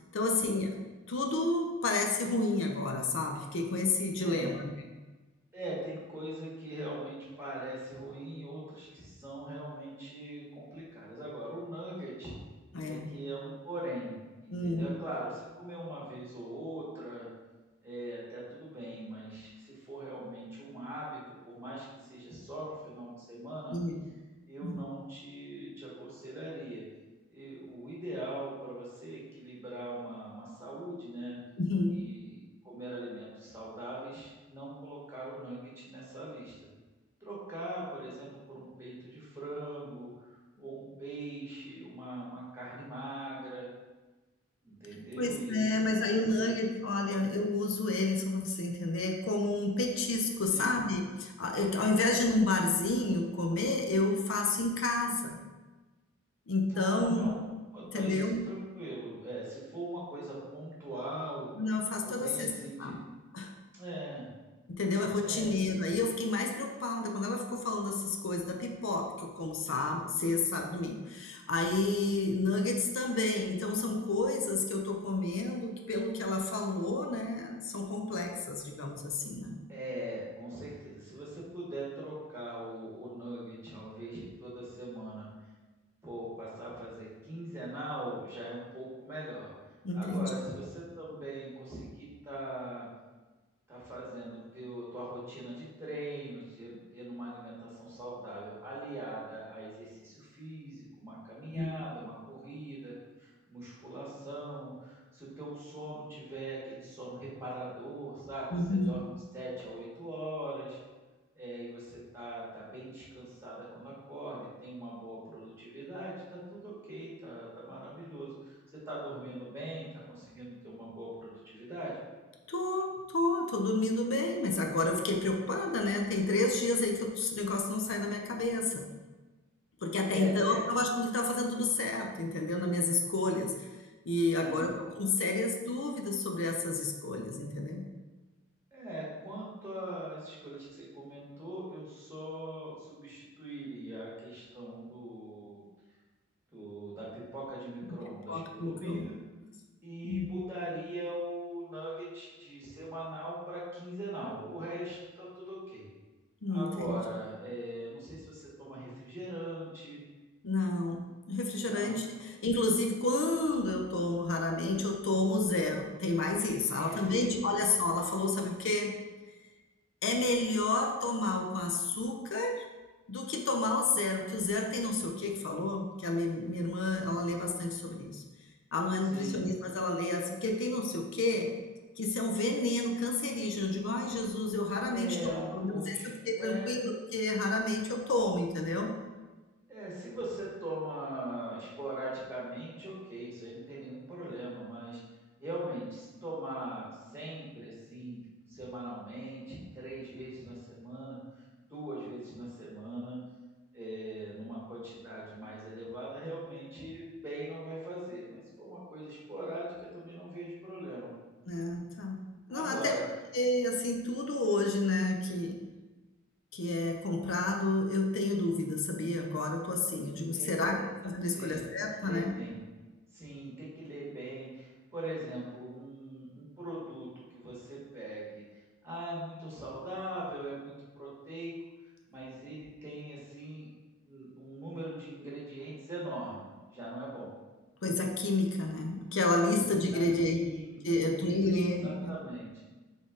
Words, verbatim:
Então, assim, tudo parece ruim agora, sabe? Fiquei com esse É, dilema. tem é, tem coisa que realmente parece ruim e outras que são realmente complicadas. Agora, o nugget é É. que é um porém, entendeu? É Hum. claro, você comer uma vez ou outra, eh, até tudo bem, mas se for realmente um hábito, por mais que seja só no final de semana, Hum. eu Hum. não te te aconselharia. E o ideal para você equilibrar uma uma saúde, né, Uhum. e comer alimentos saudáveis, não colocar o nugget nessa lista. Trocar, por exemplo, por um peito de frango, ou um peixe, uma uma carne magra, Pois entendeu? é, E mas aí o nugget, olha, eu uso ele, só pra você entender, como um petisco, sim. sabe? A eu ao invés de ir num barzinho comer, eu faço em casa. Ah, Então, não, quanto a entendeu? isso tranquilo. É, se for uma coisa pontual, Não, eu faço toda alguém sexta e assim de sábado. é, Entendeu? É é, rotineiro. Aí eu fiquei mais preocupada quando ela ficou falando dessas coisas da pipoca, que eu como sábado, sexta, sábado, domingo. Aí nuggets também. Então são coisas que eu tô comendo que, pelo que ela falou, né, são complexas, digamos assim, né. é, com certeza. Se você puder trocar o o nugget ao invés de toda semana, por passar a fazer quinzenal, já é um pouco melhor. Agora, se Entendi. você também conseguir estar tá fazendo ver o tua rotina de treinos, ter tendo uma alimentação saudável aliada a exercício físico, uma Hum. caminhada, uma corrida, musculação, se o teu sono tiver aquele sono reparador, sabe, você Uhum. dorme sete a oito horas, eh, e você tá tá bem descansada quando acorda e tem uma boa produtividade, tá tudo ok, tá tá maravilhoso. Você tá dormindo bem, tá conseguindo ter uma boa produtividade? Tô, tô, tô dormindo bem, mas agora eu fiquei preocupada, né, tem três dias aí que o esse negócio não sai da minha cabeça. Porque até É, então eu é estava achando que estava fazendo tudo certo, entendeu, nas minhas escolhas. E agora eu tô com sérias dúvidas sobre essas escolhas, entendeu. É, quanto às escolhas que você comentou, eu só substituiria a questão do do da pipoca de Da micro-ondas pipoca no pelo micro-ondas. milho e Hum. mudaria o nugget de semanal para quinzenal. O resto tá tudo ok. Hum, entendi. Agora, eh, não sei se você toma refrigerante. Não, Não, refrigerante inclusive quando eu tomo, raramente eu tomo zero, tem mais isso. Ela também di olha só, ela falou sabe o quê? É melhor tomar o com açúcar do que tomar o zero, porque o zero tem não sei o quê que falou, que a mi minha irmã, ela lê bastante sobre isso. Ela não é sim. nutricionista, mas ela lê assim, porque tem não sei o quê, que isso é um veneno cancerígeno. Eu digo: "Ai Jesus, eu raramente É, tomo", mas esse eu porque fiquei é tranquila, porque raramente eu tomo, entendeu? É, se você toma esporadicamente, ok, isso aí não tem nenhum problema, mas realmente, se tomar sempre assim, semanalmente, três vezes na semana, duas vezes na semana, eh, numa quantidade mais elevada, realmente bem não vai fazer, mas se for uma coisa esporádica, também não vejo problema. É, tá. Não, até Agora porque, assim, tudo hoje, né, que que é comprado, eu tenho dúvida, sabia? Agora eu tô assim, eu digo: "Será que eu é, tô tem fazendo a que escolha ler, tem que certa, ler né?" bem. Sim, tem que ler bem. Por exemplo, um um produto que você pegue, ah, é muito saudável, é muito proteico, mas ele tem, assim, um um número de ingredientes enorme, já não é bom. Coisa química, né, aquela lista de Muita ingredientes química, que tu lê exatamente.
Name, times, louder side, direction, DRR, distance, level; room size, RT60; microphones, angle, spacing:
voice 1, 0.1-0.7 1.1-4.6 12.7-13.1 14.5-14.9 23.7-24.0 24.6-24.8 31.6-31.9 45.2-55.4 56.5-57.3 57.9-58.4 61.6-62.5 62.8-63.0 63.3-63.5 64.7-79.6 89.8-90.3 101.5-101.7 108.5-109.0 122.5-128.8 129.8-133.7 134.1-137.8 148.3-149.1 150.0-150.3 156.4-157.0 160.4-168.9 170.0-172.6 173.1-178.2 178.7-181.5 182.0-188.9 211.5-212.2 212.5-212.9 213.3-215.6 216.5-220.8 221.1-222.3 237.8-240.4 240.8-242.2, left 2 dB, 80° left, 3 dB, 0.5 m, -31 dB
voice 2, 4.2-4.6 5.5-12.3 12.8-17.3 17.8-21.2 21.4-23.7 24.4-26.8 27.3-31.4 31.9-36.5 37.2-43.7 44.6-46.5 47.0-47.2 50.5-50.7 56.7-57.4 57.7-61.5 62.0-63.0 63.8-64.3 65.2-65.6 79.7-85.3 86.0-89.5 89.9-92.9 93.7-110.8 111.3-122.0 130.1-130.6 134.4-134.7 138.7-145.6 146.5-149.2 149.8-155.9 156.5-160.0 161.7-162.2 166.7-167.6 179.0-179.4 184.8-186.8 189.7-195.0 195.4-201.4 201.7-203.2 203.7-211.1 212.5-213.0 220.3-220.8 221.2-222.6 223.1-228.4 228.8-231.5 232.1-233.7 234.0-237.3 239.4-240.0 240.3-240.8 241.2-242.6, right 1 dB, 15° right, -6 dB, 1.5 m, -41 dB
4.2 x 3.5 x 3.6 m, 1.2 s
head